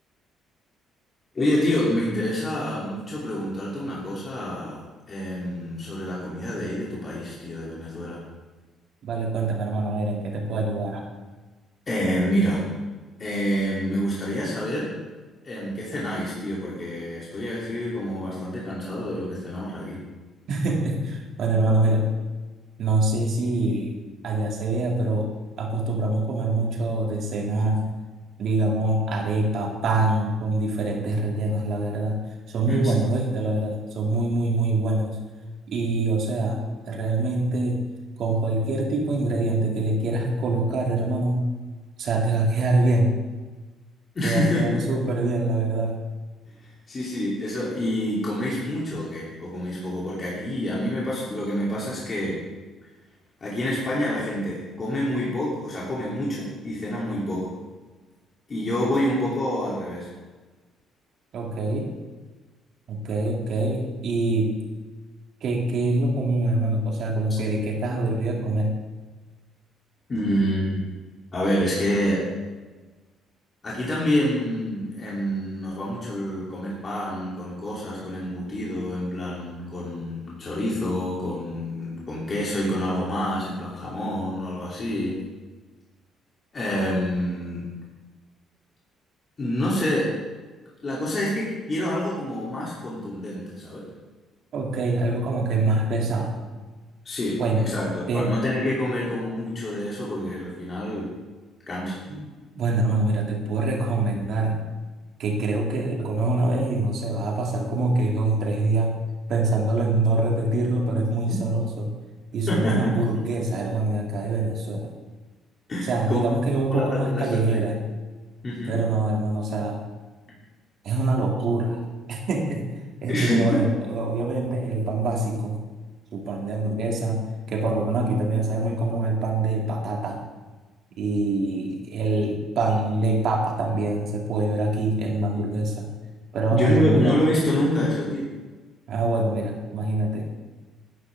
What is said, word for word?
Oye, tío, me interesa mucho preguntarte una cosa em, sobre la comida de ahí, de tu país, tío, de Venezuela. Vale, cuéntame, hermano, a ver en qué te puedo ayudar. Eh, mira, eh, me gustaría saber em, qué cenáis, tío, porque estoy así como bastante cansado de lo que cenamos aquí. Bueno, hermano, mira, no sé si allá se vea, pero acostumbramos a comer mucho de cena, digamos, arepa, pan, con diferentes rellenos, la verdad. Son muy ¿En buenos, serio? ¿viste? La verdad, son muy, muy, muy buenos. Y, o sea, realmente con cualquier tipo de ingrediente que le quieras colocar, hermano, o sea, te va a quedar bien, te va a quedar súper bien, la verdad. Sí, sí, eso. ¿Y coméis mucho o qué? ¿O coméis poco? Porque aquí a mí me pasa, lo que me pasa es que aquí en España la gente come muy poco, o sea, come mucho y cena muy poco. Y yo voy un poco al revés. Ok, ok, ok. Y ¿qué, qué es lo común, hermano? O sea, como que de qué estás aburrido de comer. Mm, a ver, es que aquí también em, nos va mucho el comer pan con cosas, con embutido, en plan, con chorizo, con, con queso y con algo más, en plan jamón o algo así. Em, no sé, la cosa es que quiero algo como más contundente, ¿sabes? Ok, algo como que más pesado. Sí, Bueno, exacto, para no te- tener que comer como mucho de eso porque al final cansa. bueno, hermano, mira, te puedo recomendar que creo que te comes una vez y no sé, vas a pasar como que dos, tres días pensándolo en no repetirlo, pero es muy sabroso. Y son las hamburguesas, hermano, de acá de Venezuela. O sea, ¿Cómo, digamos que es un cómo las poco más hacen estas tío? callejera, Ujú. pero no, hermano, o sea, es una locura. Este, bueno, obviamente el pan básico, su pan de hamburguesa, que por lo menos aquí también sabe muy común el pan de patata y el pan de papa también se puede ver aquí en una hamburguesa. Pero Yo bueno, no, lo no lo he una, visto nunca eso, tío. ah, bueno, mira, imagínate.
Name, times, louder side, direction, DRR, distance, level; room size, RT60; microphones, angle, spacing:
voice 1, 1.3-4.8 5.1-8.2 11.9-12.6 13.2-14.9 15.4-20.0 32.7-33.1 44.1-44.8 46.9-52.4 53.4-57.5 58.5-60.1 70.1-70.8 71.3-72.3 73.6-85.2 86.5-87.7 89.4-90.2 90.8-93.9 97.0-101.1 101.7-102.0 112.5-113.0 115.7-116.3 116.7-117.7 118.4-118.8 123.1-123.6 136.5-138.3, equal, 35° left, -6 dB, 2.8 m, -27 dB
voice 2, 9.0-11.0 20.5-22.0 22.8-23.9 24.2-25.3 25.6-27.9 28.4-32.2 32.5-35.2 35.7-37.8 38.2-41.4 42.0-43.1 44.2-46.0 61.3-61.9 62.9-64.5 65.4-68.7 94.5-96.4 97.4-97.7 98.1-98.3 102.1-102.2 102.6-104.6 105.2-109.0 109.3-111.9 112.3-114.9 115.8-117.8 118.6-119.8 120.8-121.8 122.1-122.6 123.0-125.6 126.1-127.2 127.5-130.2 131.0-135.9 136.3-137.2 138.9-140.4, right 2 dB, 60° right, 0 dB, 2.3 m, -24 dB
12.5 x 9.3 x 3.5 m, 1.3 s
cardioid pair, 105°, 0 cm